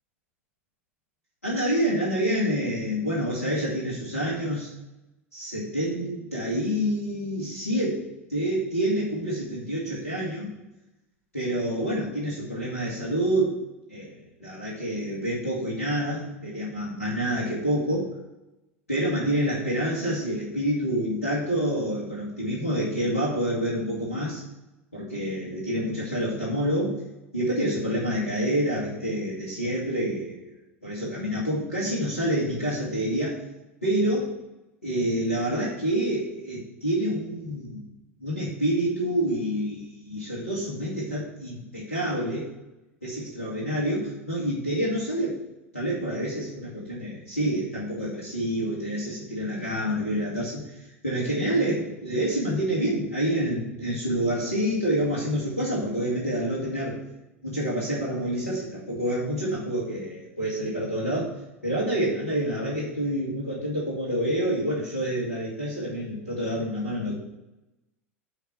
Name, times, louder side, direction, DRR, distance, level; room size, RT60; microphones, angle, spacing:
voice 1, 1.4-4.7 5.3-10.5 11.3-13.6 13.9-18.1 18.9-24.4 24.9-27.0 27.3-30.5 30.8-33.4 33.8-34.4 34.8-37.9 38.2-42.5 43.0-45.4 45.7-57.0 57.4-61.3 61.6-67.1, equal, 85° left, -7 dB, 2.1 m, -27 dB
8.1 x 4.5 x 6.0 m, 0.97 s
figure-of-eight pair, 80°, 8 cm